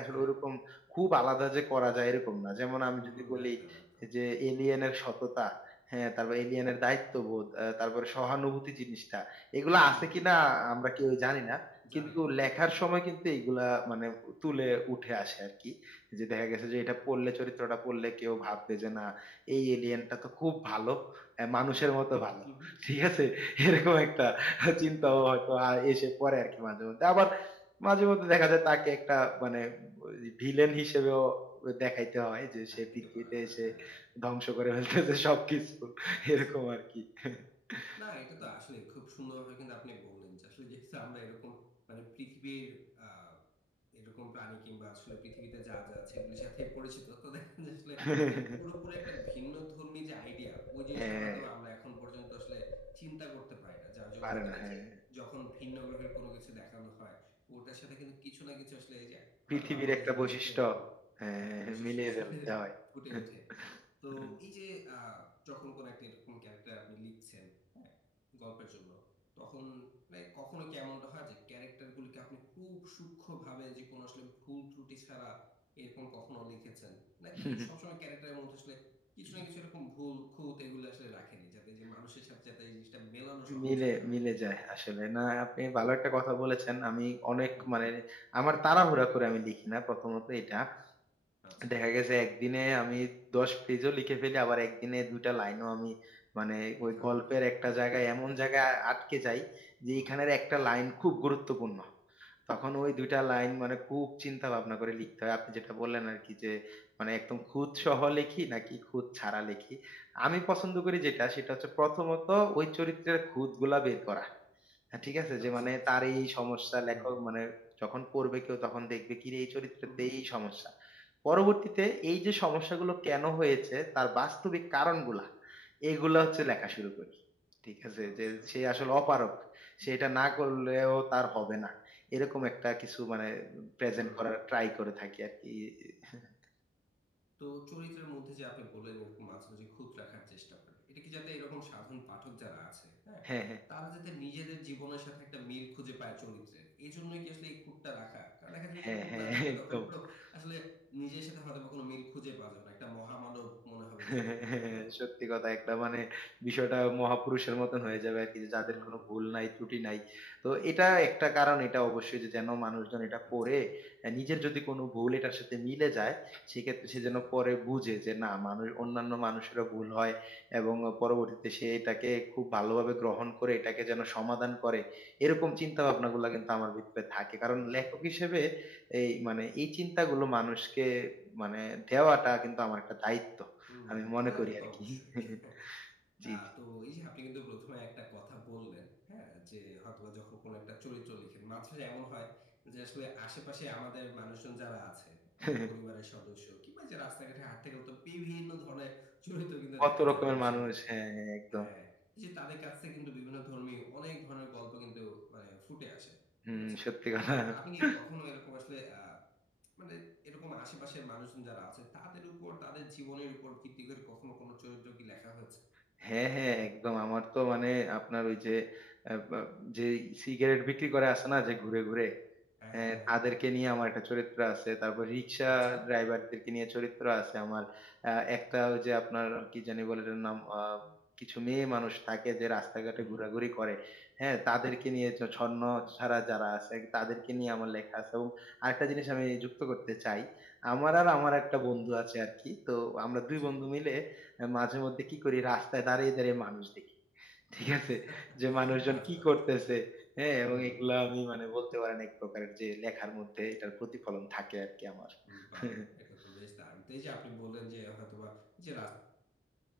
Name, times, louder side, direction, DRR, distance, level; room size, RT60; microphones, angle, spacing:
voice 1, 0.0-3.8 4.1-11.6 11.9-32.9 33.1-37.4 37.7-38.0 48.0-48.5 50.9-51.4 54.2-54.9 59.5-60.7 61.2-62.7 63.1-63.2 63.6-63.8 77.4-77.7 83.5-90.8 91.6-101.9 102.2-109.5 109.8-114.3 114.9-117.5 117.8-119.7 120.0-127.1 127.6-136.2 143.2-143.6 148.8-149.8 154.0-176.8 177.1-184.6 184.9-185.9 186.2-186.4 195.4-195.7 199.8-201.7 206.5-207.5 207.8-208.0 216.0-222.1 222.7-230.8 231.3-246.7 247.2-249.8 250.2-255.8, right 1 dB, 5° right, 6 dB, 0.4 m, -33 dB
voice 2, 3.0-4.0 9.9-10.2 11.8-12.7 22.4-22.7 25.0-25.4 28.4-28.5 32.7-34.0 36.1-36.6 38.0-41.5 41.9-43.4 43.9-48.0 48.3-52.6 53.0-60.8 61.4-62.5 62.9-63.4 64.0-67.9 68.3-69.0 69.4-75.4 75.8-78.8 79.2-84.2 87.6-87.8 91.4-91.7 96.8-97.3 98.3-98.4 99.9-100.2 115.4-116.1 116.8-117.2 119.8-120.1 128.0-128.5 133.9-134.3 137.4-150.6 150.9-155.0 158.6-159.0 163.3-163.7 166.8-167.3 177.5-177.9 183.7-185.9 186.2-200.7 201.5-201.9 202.2-206.2 206.5-206.8 207.3-209.2 209.8-215.5 222.6-223.1 225.5-225.8 233.0-233.2 243.3-243.6 248.5-249.2 250.5-250.8 255.2-258.9, left 1 dB, 45° left, 1 dB, 2.1 m, -49 dB
sound 1, 45.1-47.1 48.5-49.9 50.2-51.6 51.9-53.3 53.7-55.0 55.4-56.7, left 1 dB, 65° left, 0.8 m, -46 dB
11.5 x 5.4 x 4.3 m, 0.75 s
head